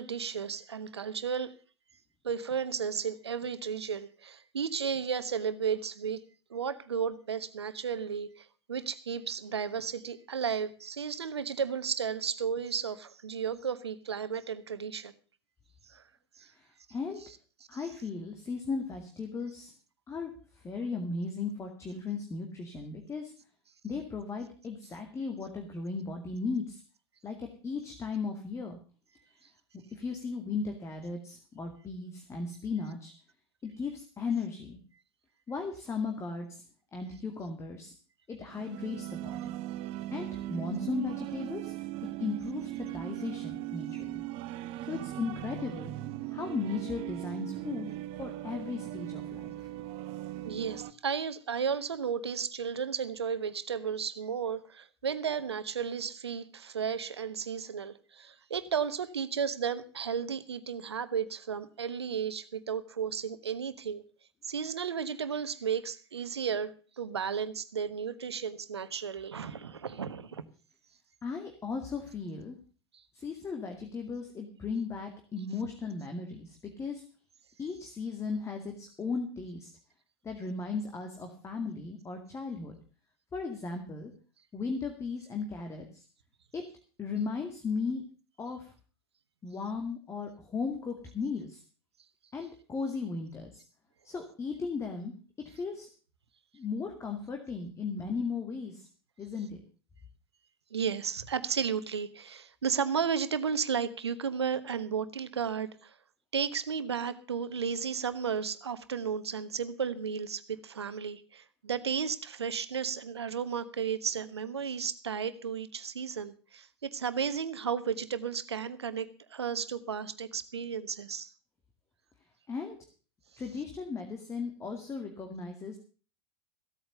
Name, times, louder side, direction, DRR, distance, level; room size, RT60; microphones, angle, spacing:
voice 1, 0.0-1.5 2.2-6.2 6.5-15.1 15.8-16.0 16.4-16.5 50.4-64.0 64.4-70.4 100.7-106.0 106.3-121.3, right 7 dB, 75° right, 13 dB, 1.2 m, -33 dB
voice 2, 16.6-17.2 17.7-19.7 20.1-23.3 23.8-26.8 27.2-28.8 29.9-33.1 33.6-34.8 35.5-36.6 36.9-37.9 38.3-39.5 40.1-41.7 42.2-44.2 44.9-45.9 46.3-47.9 48.2-49.5 71.2-72.6 73.1-77.0 77.6-79.7 80.2-82.7 83.3-84.1 84.5-86.1 86.5-86.6 87.0-88.0 88.4-88.7 89.4-91.6 92.3-93.6 94.0-95.1 95.4-95.9 96.5-98.9 99.2-99.6 122.5-122.8 123.4-125.8, left 4 dB, 20° left, 4 dB, 2.2 m, -36 dB
sound 1, 38.5-50.9, right 15 dB, 40° right, 1.0 m, -39 dB
15.5 x 8.9 x 6.7 m, 0.38 s
figure-of-eight pair, 90°, 14 cm